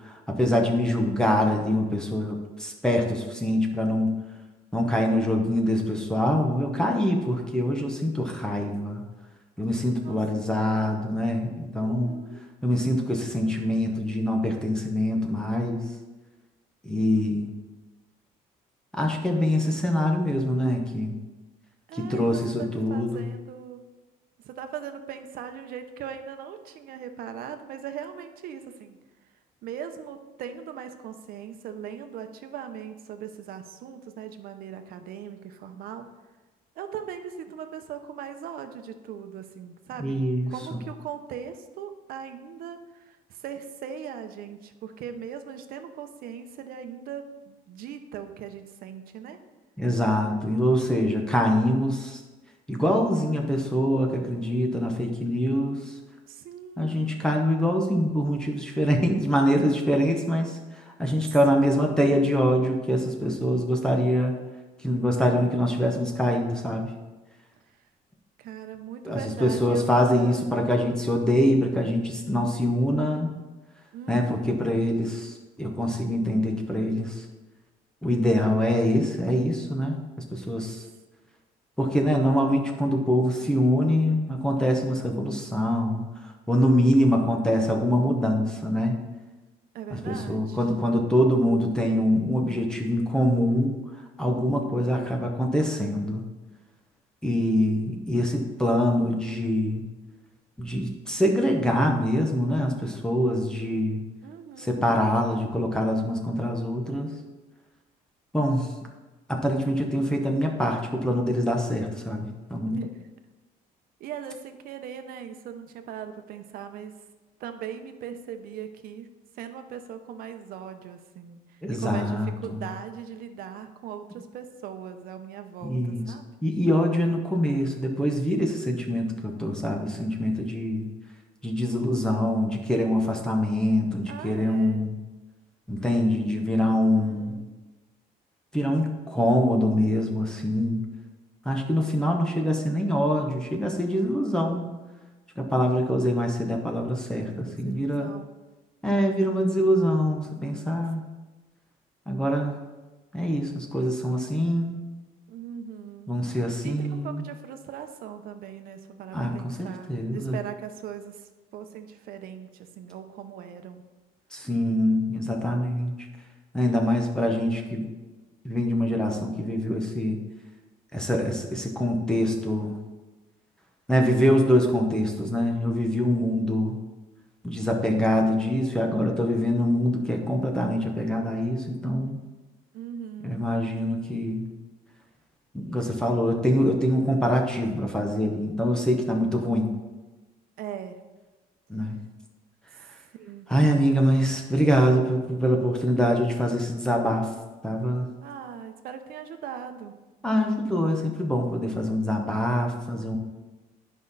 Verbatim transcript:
apesar de me julgar ali, uma pessoa esperta o suficiente para não, não cair no joguinho desse pessoal, eu caí, porque hoje eu sinto raiva, eu me sinto polarizado, né? Então, eu me sinto com esse sentimento de não pertencimento mais, e acho que é bem esse cenário mesmo, né, que, que é, trouxe isso tudo. Fazendo, você está fazendo pensar de um jeito que eu ainda não tinha reparado, mas é realmente isso, assim, mesmo tendo mais consciência, lendo ativamente sobre esses assuntos, né, de maneira acadêmica e formal, eu também me sinto uma pessoa com mais ódio de tudo, assim, sabe? Isso. Como que o contexto ainda cerceia a gente, porque mesmo a gente tendo consciência, ele ainda dita o que a gente sente, né? Exato, ou seja, caímos igualzinho a pessoa que acredita na fake news. Sim. A gente caiu igualzinho, por motivos diferentes, maneiras diferentes, mas a gente caiu na mesma teia de ódio que essas pessoas gostariam que, gostariam que nós tivéssemos caído, sabe? Cara, muito verdade. Essas pessoas fazem isso para que a gente se odeie, para que a gente não se una, hum. né? Porque para eles, eu consigo entender que para eles o ideal é esse, é isso, né? As pessoas... Porque, né, normalmente quando o povo se une, acontece uma revolução, ou no mínimo acontece alguma mudança, né? É verdade. As pessoas, quando, quando todo mundo tem um, um objetivo em comum, alguma coisa acaba acontecendo. E, e esse plano de, de segregar mesmo, né, as pessoas, de uhum. separá-las, de colocá-las umas contra as outras... Bom, aparentemente eu tenho feito a minha parte para o plano deles dar certo, sabe? Então... E às vezes sem querer, né? Isso eu não tinha parado para pensar, mas também me percebi aqui sendo uma pessoa com mais ódio, assim. Exato. E com mais dificuldade de lidar com outras pessoas à minha volta, Isso. sabe? E, e ódio é no começo, depois vira esse sentimento que eu tô, sabe? Esse sentimento de, de desilusão, de querer um afastamento, de ah, querer é. um... Entende? De virar um... virar um incômodo mesmo, assim. Acho que no final não chega a ser nem ódio, chega a ser desilusão. Acho que a palavra que eu usei mais cedo é a palavra certa, assim, vira... É, vira uma desilusão, você pensar... Agora, é isso, as coisas são assim, uhum. vão ser assim... E tem um pouco de frustração também, né, se for parar pra ah, pensar. Com certeza. De esperar que as coisas fossem diferentes, assim, ou como eram. Sim, exatamente. Ainda mais pra gente que vem de uma geração que viveu esse, essa, esse contexto, né? Viveu os dois contextos, né? Eu vivi um mundo desapegado disso e agora eu estou vivendo um mundo que é completamente apegado a isso, então uhum. eu imagino que, como você falou, eu tenho, eu tenho um comparativo para fazer ali, então eu sei que está muito ruim. É. Né? Ai, amiga, mas obrigado por, pela oportunidade de fazer esse desabafo. Tava... Espero que tenha ajudado. Ah, ajudou. É sempre bom poder fazer um desabafo, fazer um,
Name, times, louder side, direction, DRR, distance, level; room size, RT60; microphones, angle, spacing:
voice 1, 0.0-4.1 4.7-9.0 9.6-12.2 12.6-15.8 16.8-17.5 18.9-21.2 21.9-23.2 40.0-40.8 49.8-52.2 52.7-55.9 56.8-64.4 64.8-66.9 69.0-73.4 74.1-77.2 78.0-80.0 80.3-80.8 81.8-89.0 89.9-93.8 94.2-96.2 97.2-99.8 100.6-104.0 104.6-107.1 108.3-108.7 109.3-112.8 121.6-122.6 125.6-126.1 126.4-130.9 131.4-135.0 135.7-137.4 138.5-140.8 141.4-144.8 145.4-148.1 148.8-151.0 152.1-152.6 153.1-154.9 156.1-157.3 159.1-160.4 164.3-166.1 166.5-167.9 168.4-170.2 170.9-172.8 173.9-176.8 177.4-182.2 183.2-184.5 185.5-189.7 191.7-192.0 193.5-197.3 197.6-198.1 200.2-203.2, equal, 5° left, 1 dB, 0.9 m, -24 dB
voice 2, 10.0-10.5 11.8-12.4 21.9-23.8 24.4-29.0 29.6-36.1 36.8-49.4 56.3-57.2 61.2-62.3 68.4-70.4 73.9-74.5 83.4-83.5 89.7-90.6 104.2-104.9 112.7-113.1 114.0-116.9 117.4-119.1 119.4-121.4 121.7-122.1 122.4-126.3 134.1-134.8 136.7-137.5 147.2-148.3 155.3-156.1 156.6-163.8 182.7-183.4 190.6-191.0 192.8-194.0 198.2-200.0, right 8 dB, 70° right, 8 dB, 0.8 m, -39 dB
10.5 x 5.5 x 4.1 m, 1.2 s
cardioid pair, 155°, 16 cm